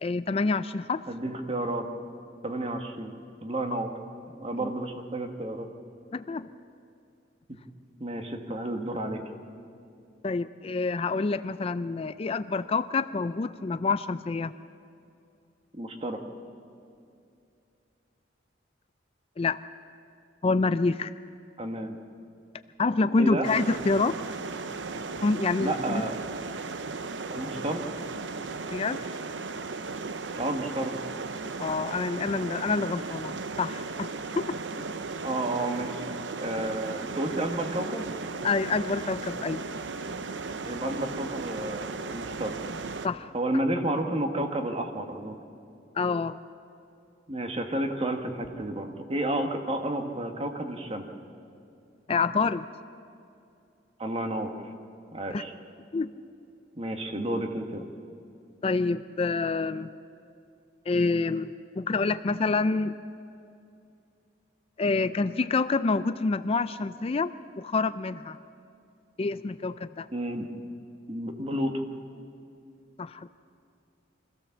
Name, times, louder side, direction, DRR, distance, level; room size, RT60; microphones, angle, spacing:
voice 1, 0.0-1.0 4.6-4.7 6.1-6.5 10.2-14.5 19.4-19.6 20.4-21.1 22.8-24.2 25.2-26.0 28.7-29.0 31.6-34.1 34.4-34.6 38.4-39.6 43.0-43.3 46.0-46.4 52.1-52.7 55.3-55.4 55.9-56.1 58.6-59.9 60.9-63.0 64.8-68.4 69.2-70.1 73.0-73.3, left 4 dB, 30° left, 13 dB, 0.4 m, -27 dB
voice 2, 1.1-1.9 2.4-3.1 3.4-3.9 4.3-5.7 7.5-7.6 8.0-9.2 15.7-16.2 21.6-22.0 23.2-23.5 25.6-26.2 27.3-27.8 30.4-30.9 35.2-36.1 36.3-38.0 40.6-42.5 43.3-45.4 47.3-51.1 54.0-54.7 55.1-55.5 56.8-57.9 70.1-70.5 71.1-71.8, right 1 dB, 30° right, 5 dB, 1.5 m, -31 dB
sound 1, 23.4-43.1, right 4 dB, 75° right, 0.8 m, -36 dB
24.5 x 15.5 x 7.2 m, 2.5 s
head